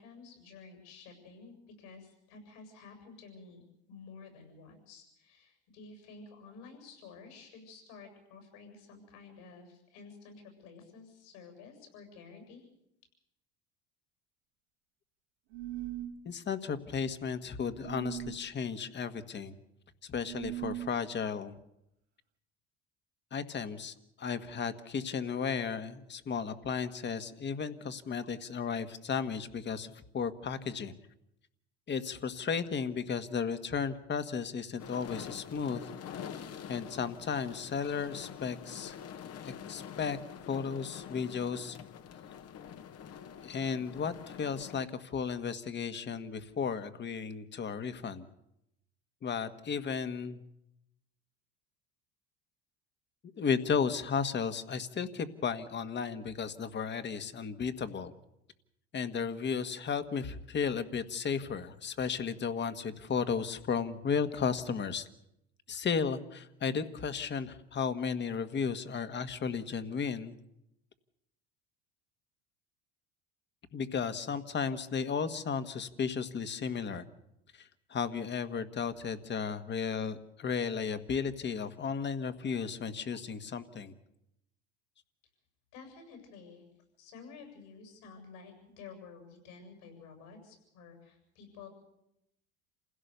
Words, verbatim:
items during shipping because that has happened to me more than once. Do you think online stores should start offering some kind of instant replaces service or guarantee? Instant replacement would honestly change everything, especially for fragile items. I've had kitchenware, small appliances, even cosmetics arrive damaged because of poor packaging. It's frustrating because the return process isn't always smooth, and sometimes sellers specs expect photos, videos, and what feels like a full investigation before agreeing to a refund. But even with those hassles, I still keep buying online because the variety is unbeatable. And the reviews help me feel a bit safer, especially the ones with photos from real customers. Still, I do question how many reviews are actually genuine because sometimes they all sound suspiciously similar. Have you ever doubted the real reliability of online reviews when choosing something? Definitely. Some reviews sound like they were written by robots or people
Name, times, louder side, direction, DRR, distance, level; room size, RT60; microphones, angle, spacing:
voice 1, 0.0-3.6 3.9-12.6 85.7-86.6 87.0-91.7, left 5 dB, 75° left, 5 dB, 7.6 m, -52 dB
sound 1, 15.5-16.2 17.8-18.4 20.3-21.0, right 13 dB, 80° right, 1.7 m, -39 dB
voice 2, 16.2-19.5 20.0-21.5 23.3-31.0 31.9-35.8 36.7-39.0 39.4-40.2 40.5-41.8 43.4-48.3 49.2-50.4 53.3-58.1 58.9-65.1 65.7-70.3 73.7-77.0 77.6-83.9, left 6 dB, 35° left, 10 dB, 1.6 m, -34 dB
sound 2, 34.8-44.9, left 8 dB, 50° left, 1.5 m, -46 dB
27.5 x 16.5 x 6.9 m, 0.84 s
supercardioid pair, 85°, 31 cm